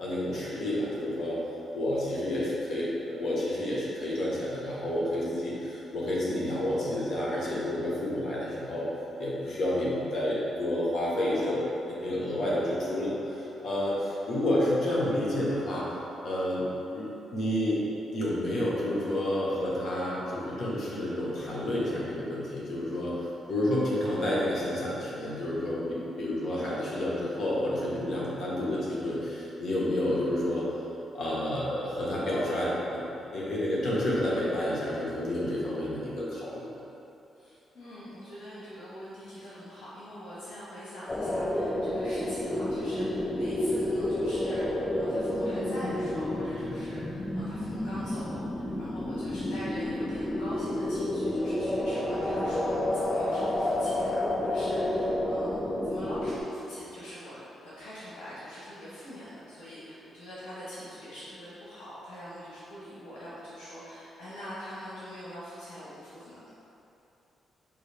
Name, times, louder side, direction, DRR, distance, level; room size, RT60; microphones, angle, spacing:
voice 1, 0.0-1.4 1.7-8.9 9.2-17.8 18.1-30.6 31.1-33.0 33.3-36.7, left 1 dB, 60° left, -6 dB, 1.2 m, -30 dB
voice 2, 37.3-66.5, equal, 90° left, -11 dB, 1.1 m, -43 dB
sound 1, 41.1-56.4, left 1 dB, 25° left, 0.5 m, -30 dB
5.5 x 2.8 x 3.4 m, 2.9 s
cardioid pair, 75°, 0 cm